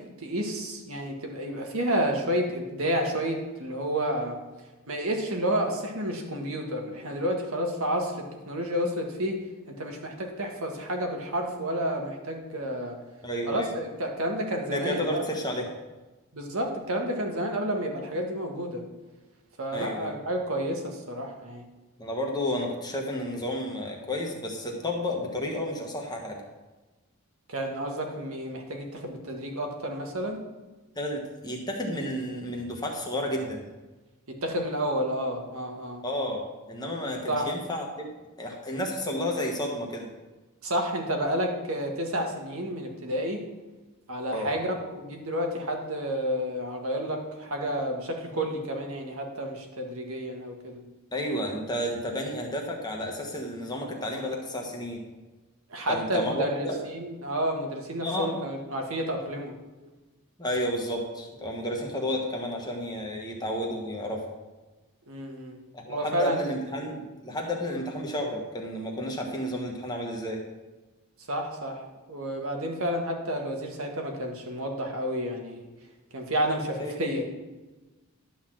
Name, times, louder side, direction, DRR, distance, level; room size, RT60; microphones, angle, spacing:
voice 1, 0.2-4.4 4.9-9.4 9.7-13.0 13.5-15.2 16.3-18.8 19.6-21.6 27.5-30.4 34.4-36.0 37.3-37.5 40.6-43.4 44.1-50.8 55.7-59.5 65.1-65.6 65.9-66.4 66.8-66.9 71.3-71.8 72.1-75.7 76.1-77.3, equal, 70° right, 2 dB, 1.7 m, -30 dB
voice 2, 13.2-13.7 14.7-15.7 19.7-20.2 22.0-26.4 30.9-33.6 36.0-38.1 38.4-40.1 44.3-44.5 51.1-55.0 55.9-56.8 58.0-58.3 60.4-64.2 65.7-70.4 76.8-76.9, left 1 dB, 20° left, 0 dB, 1.4 m, -31 dB
11.5 x 4.1 x 7.6 m, 1.2 s
head